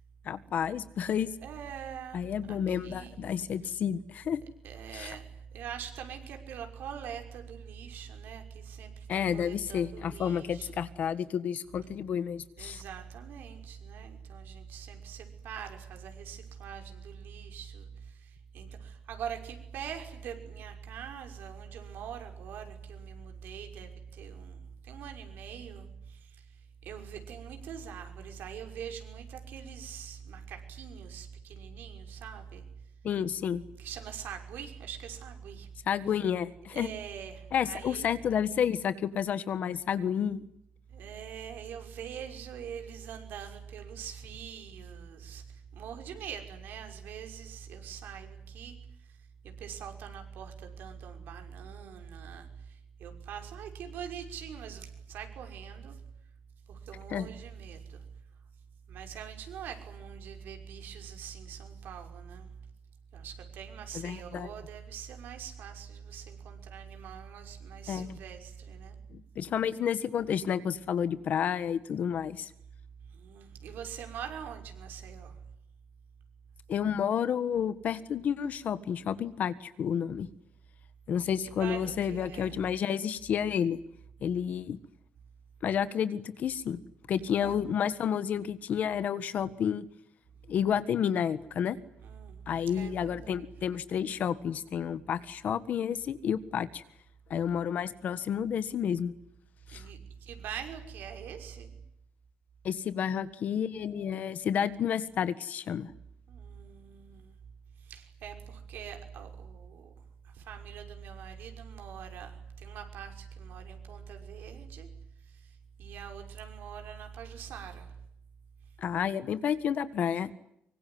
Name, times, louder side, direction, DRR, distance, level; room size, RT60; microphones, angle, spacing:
voice 1, 0.2-1.3 2.1-4.4 4.9-5.1 9.1-12.8 33.0-33.6 35.9-36.9 37.5-40.5 57.1-57.3 63.9-64.5 67.9-68.1 69.1-72.5 76.7-80.3 81.1-83.8 84.2-84.8 85.6-86.8 87.1-89.8 90.5-91.8 92.5-96.8 97.3-99.1 99.7-99.8 102.6-105.9 118.8-120.3, left 8 dB, 50° left, 14 dB, 1.5 m, -30 dB
voice 2, 1.4-3.2 4.6-10.7 12.6-32.7 33.8-35.8 36.7-38.1 40.9-56.1 56.7-58.1 58.9-62.7 63.1-69.0 73.0-75.5 81.6-82.7 87.4-87.5 92.0-93.5 99.7-101.8 106.3-107.3 107.8-118.0, right 7 dB, 65° right, 5 dB, 5.9 m, -43 dB
25.0 x 24.5 x 9.6 m, 0.75 s
cardioid pair, 175°, 4 cm